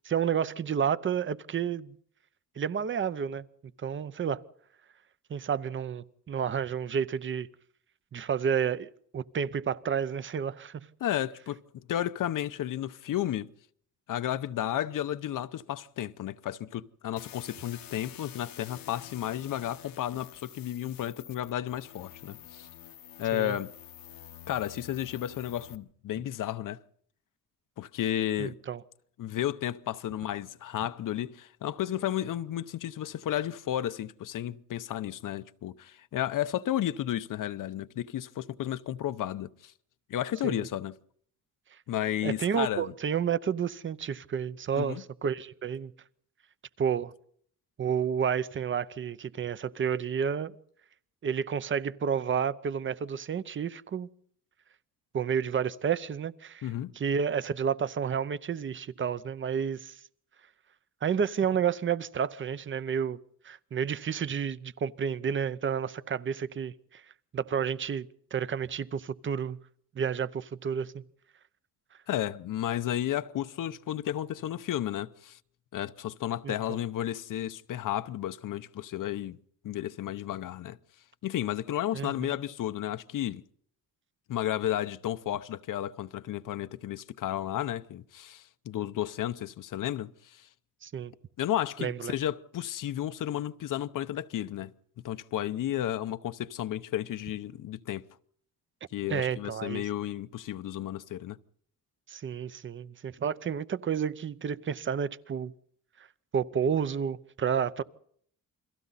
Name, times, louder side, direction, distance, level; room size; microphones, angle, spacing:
voice 1, 0.0-2.0 2.6-3.5 3.8-4.4 5.3-7.5 8.1-10.9 23.3-23.5 28.4-28.8 40.4-40.6 42.2-45.9 46.8-47.1 47.8-50.5 51.2-54.1 55.1-60.0 61.0-63.2 63.4-67.0 67.3-69.6 70.0-71.0 76.4-76.8 81.9-82.3 90.8-91.1 91.8-92.1 99.1-99.8 102.1-105.5 106.3-107.8, right 7 dB, 35° right, 0.7 m, -30 dB
voice 2, 11.0-13.5 14.1-22.7 23.2-23.7 24.5-26.8 27.8-28.6 29.2-39.7 40.1-41.0 41.9-42.9 44.8-45.0 56.6-56.9 72.1-75.4 75.7-79.4 79.6-80.8 81.2-83.4 84.3-90.4 91.4-94.7 95.0-98.0 98.9-101.4, left 12 dB, 70° left, 0.8 m, -33 dB
sound 1, 17.2-25.8, left 11 dB, 85° left, 1.4 m, -49 dB
29.0 x 23.0 x 4.1 m
cardioid pair, 130°, 33 cm